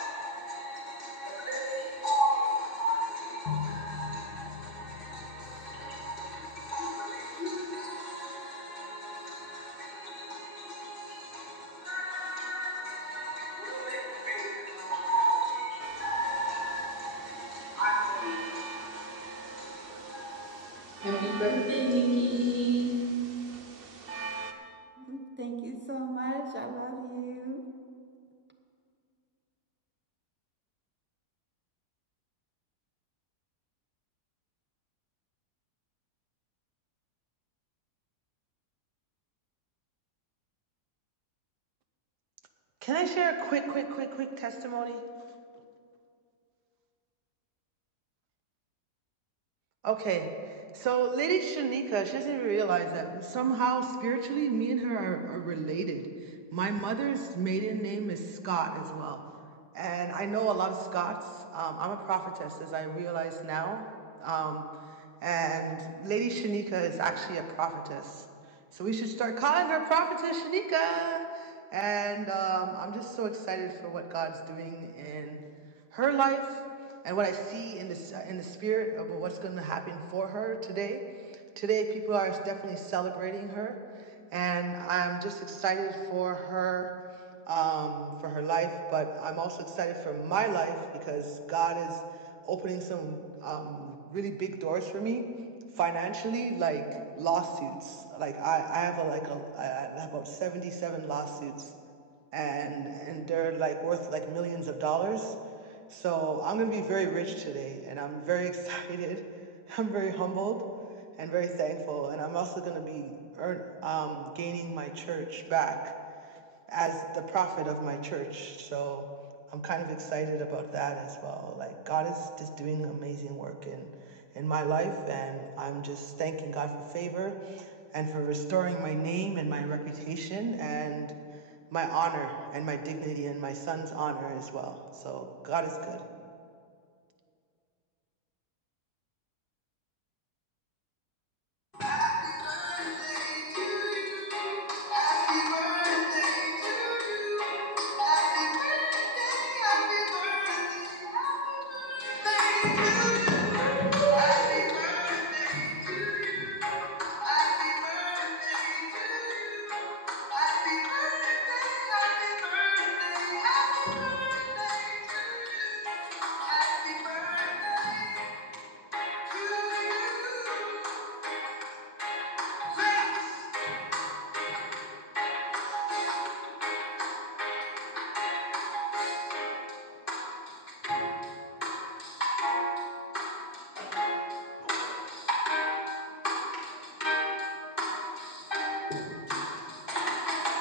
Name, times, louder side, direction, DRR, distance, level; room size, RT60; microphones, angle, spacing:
voice 1, 0.0-22.9 141.7-168.6 168.9-171.7 172.0-174.8 175.1-176.3 176.6-179.8 180.1-181.3 181.6-190.5, equal, 30° left, -6 dB, 4.1 m, -31 dB
sound 1, 3.5-6.7, left 8 dB, 70° left, 1.1 m, -40 dB
sound 2, 15.8-24.5, right 4 dB, 45° right, 0.9 m, -43 dB
voice 2, 25.0-27.6, right 2 dB, 15° right, 3 dB, 0.4 m, -36 dB
voice 3, 42.8-45.0 49.8-59.2 59.7-63.9 64.2-64.6 65.2-68.2 68.7-75.4 75.9-76.6 77.0-81.0 81.6-86.9 87.5-92.0 92.4-95.3 95.8-101.7 102.3-105.3 105.9-109.3 109.7-110.7 111.2-115.9 116.7-119.1 119.5-131.1 131.7-136.0, right 6 dB, 80° right, 8 dB, 1.4 m, -31 dB
17.0 x 5.9 x 9.5 m, 2.3 s
omnidirectional pair, 1.7 m